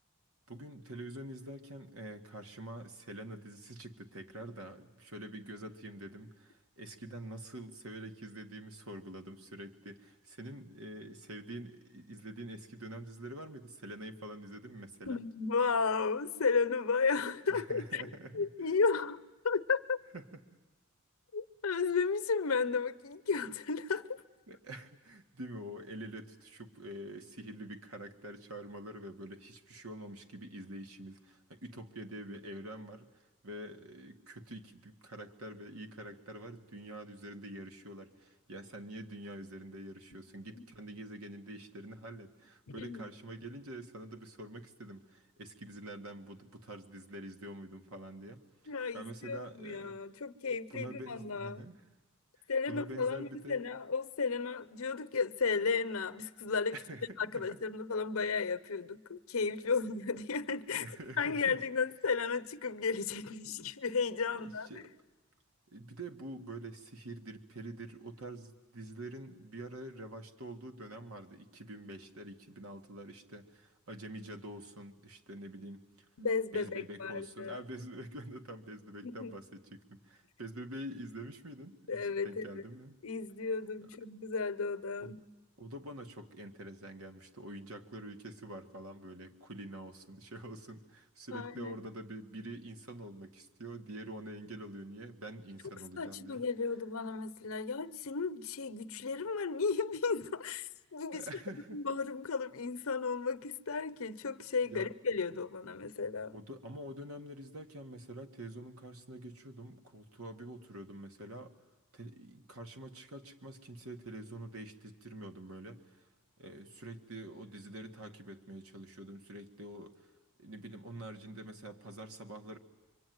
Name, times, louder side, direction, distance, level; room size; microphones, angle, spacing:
voice 1, 0.5-15.2 17.5-18.5 20.1-20.4 24.5-49.9 50.7-51.8 52.4-53.6 56.7-57.6 60.7-61.6 64.3-64.9 65.7-75.8 76.5-83.0 85.0-85.1 85.6-96.4 101.1-101.8 104.7-104.9 106.3-111.5 111.9-116.1 116.4-120.1 120.4-122.6, right 1 dB, 75° right, 1.9 m, -46 dB
voice 2, 15.1-20.0 21.3-24.2 42.7-43.0 48.7-51.6 52.5-56.8 57.2-60.9 61.2-64.7 76.2-77.6 79.0-79.3 81.9-82.6 83.0-85.2 91.3-91.7 96.0-101.4 101.7-106.4, left 5 dB, 70° left, 0.8 m, -34 dB
25.0 x 24.5 x 9.5 m
head